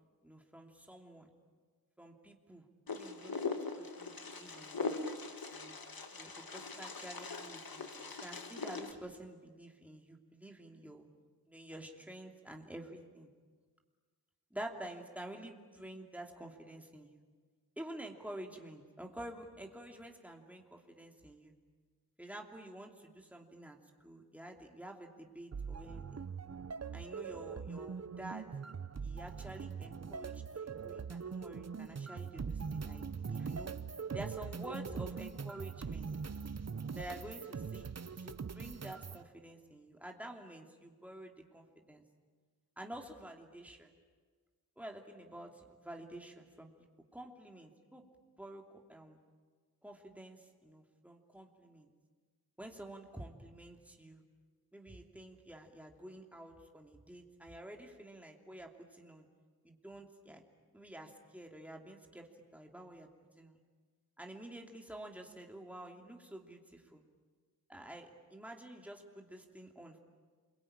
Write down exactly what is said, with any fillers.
you know, from someone, from people who you know this person believe in you, and you know, the person actually needs you. You can see that this person believe in you, believe in your, you know, your strength and everything. That time it can really bring that confidence in you. Even encouragement, encourage- encouragement can bring confidence in you. For example, you want to do something at school, you had a, you have a debate or anything. I know your your dad, he actually encouraged you. "Oh, you can, don't worry, you can actually do this thing. I believe." You know, there are some words of encouragement that are going to say to bring that confidence in you. At that moment, you borrow the confidence, and also validation. We are talking about validation from people, compliments. People borrow co- um confidence, you know, from compliments. When someone compliments you, maybe you think you are, you are going out on a date and you're already feeling like what you're putting on, you don't, yeah, maybe you're scared or you're being skeptical about what you're putting on. And immediately someone just said, "Oh, wow, you look so beautiful." I imagine you just put this thing on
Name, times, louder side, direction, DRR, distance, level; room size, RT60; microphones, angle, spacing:
voice 1, 0.2-1.3 2.0-5.0 5.5-5.7 6.1-7.9 8.2-11.0 11.5-13.3 14.5-17.2 17.8-21.5 22.2-26.2 26.9-28.5 29.0-33.7 34.1-36.1 36.9-42.0 42.8-43.9 44.8-46.7 47.1-48.1 48.4-48.6 48.9-49.2 49.8-51.9 52.6-54.2 54.7-59.2 59.6-60.4 60.7-63.1 63.4-63.6 64.2-67.0 67.7-70.0, right 1 dB, 5° right, 1 dB, 2.9 m, -49 dB
Wind, 2.9-8.9, left 4 dB, 65° left, 2.1 m, -41 dB
sound 1, 25.5-39.2, right 5 dB, 45° right, 0.8 m, -42 dB
28.5 x 22.5 x 8.9 m, 1.5 s
wide cardioid pair, 85°, 37 cm